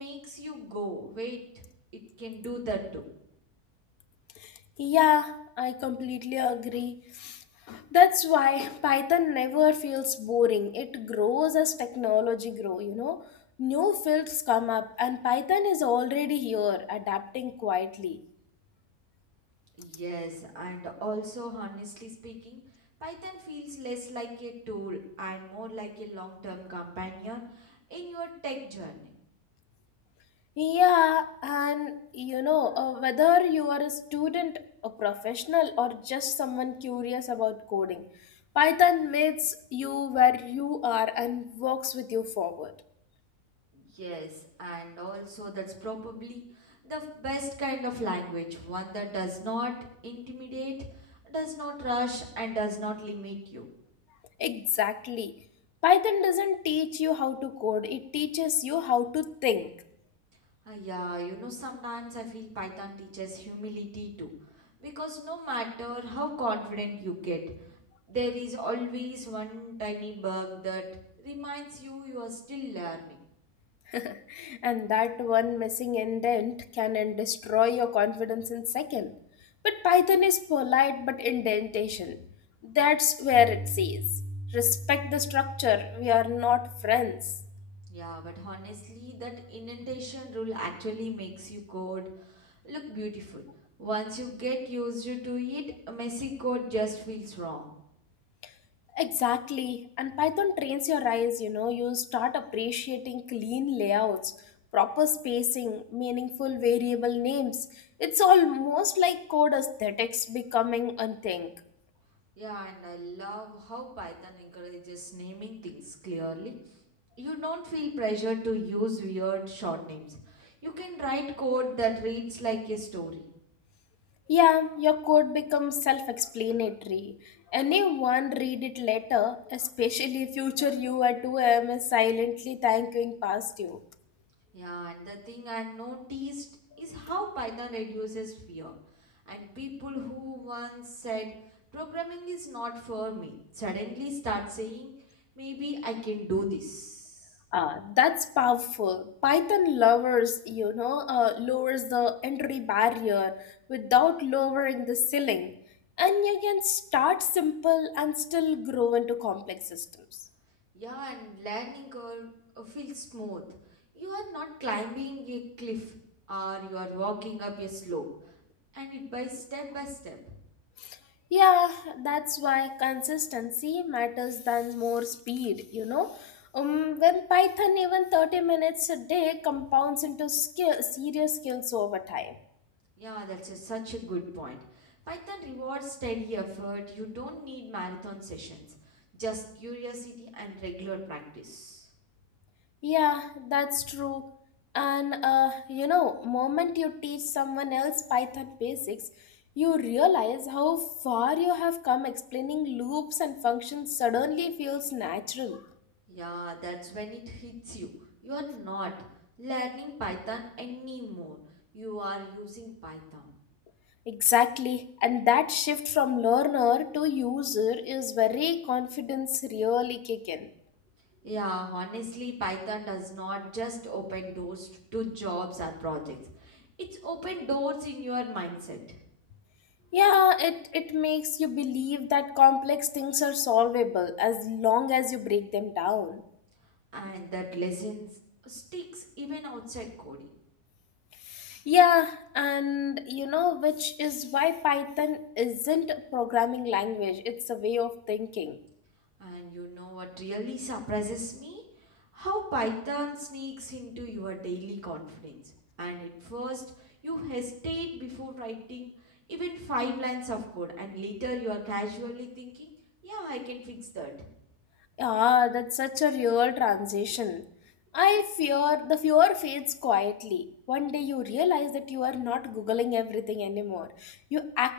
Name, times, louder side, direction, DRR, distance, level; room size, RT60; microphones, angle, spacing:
voice 1, 0.0-1.6 1.9-3.0 19.8-22.6 23.0-29.1 43.7-49.7 50.0-53.7 60.7-64.3 64.6-67.4 67.7-67.8 68.1-70.9 71.2-73.2 87.9-93.4 93.8-97.8 112.4-116.5 117.2-123.2 134.5-136.5 136.8-138.7 139.3-141.3 141.7-144.9 145.4-147.3 160.7-162.3 162.6-163.4 163.9-165.9 166.3-168.3 168.7-170.2 183.0-191.9 206.1-207.9 208.2-208.9 209.4-211.4 211.7-213.3 221.2-229.0 236.9-238.1 238.4-240.3 249.2-251.6 251.9-255.4 255.8-262.7 263.0-264.3, right 1 dB, 75° right, 1 dB, 2.6 m, -35 dB
voice 2, 4.8-7.4 7.7-13.2 13.6-18.2 30.6-38.0 38.5-42.7 54.4-55.3 55.8-59.7 73.9-79.1 79.6-82.2 82.6-84.0 84.5-87.2 98.9-104.3 104.7-107.6 108.0-111.5 124.3-133.8 136.7-137.1 147.5-155.5 156.0-159.8 160.1-160.2 170.8-171.0 171.3-182.4 192.8-194.3 194.7-199.0 199.6-205.6 214.1-220.5 229.9-236.2 241.3-248.6 265.0-267.4 267.9-274.7, left 9 dB, 75° left, 10 dB, 1.2 m, -26 dB
Piano, 83.3-91.4, right 1 dB, 55° right, 3.9 m, -41 dB
18.0 x 7.1 x 6.8 m, 0.75 s
omnidirectional pair, 1.6 m